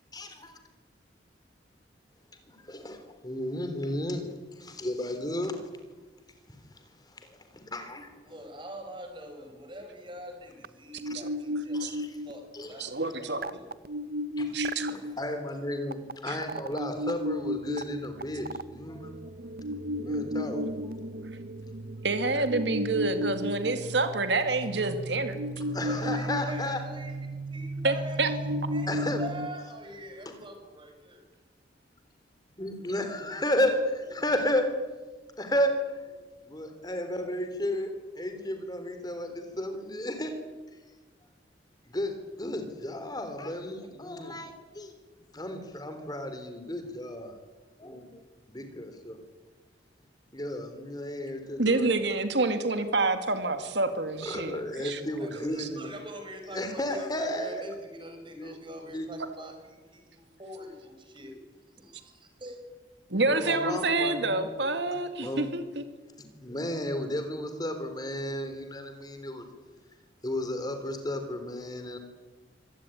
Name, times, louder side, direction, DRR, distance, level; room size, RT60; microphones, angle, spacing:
voice 1, 0.1-0.5 2.5-5.6 6.5-8.3 11.0-11.1 11.7-12.2 12.5-12.9 14.4-14.5 15.2-19.3 20.0-21.0 25.7-26.8 28.9-29.2 30.3-30.4 32.6-34.8 35.4-36.2 36.4-40.5 41.9-44.9 45.3-47.4 47.8-48.2 48.5-49.2 50.3-51.9 54.3-55.9 56.4-57.7 58.3-58.6 58.9-59.1 63.3-64.4 65.2-65.5 66.2-69.5 70.2-72.0, left 1 dB, 20° left, 7 dB, 3.5 m, -33 dB
voice 2, 8.3-11.8 12.3-13.7 14.9-15.0 25.7-27.1 27.5-28.9 29.2-31.2 55.2-59.6 59.9-61.3 61.8-62.6, equal, 25° right, 5 dB, 5.0 m, -43 dB
sound 1, 10.6-10.7 11.0-12.3 13.4-15.2 15.9-16.1 16.4-29.5, equal, 55° right, 0.8 m, -34 dB
voice 3, 11.1-12.0 12.8-13.6 14.5-14.9 16.3-16.4 22.0-25.4 27.8-28.3 51.6-54.6 54.8-55.0 55.6-55.7 63.1-65.8, right 3 dB, 70° right, 8 dB, 2.2 m, -28 dB
25.0 x 18.0 x 9.2 m, 1.3 s
head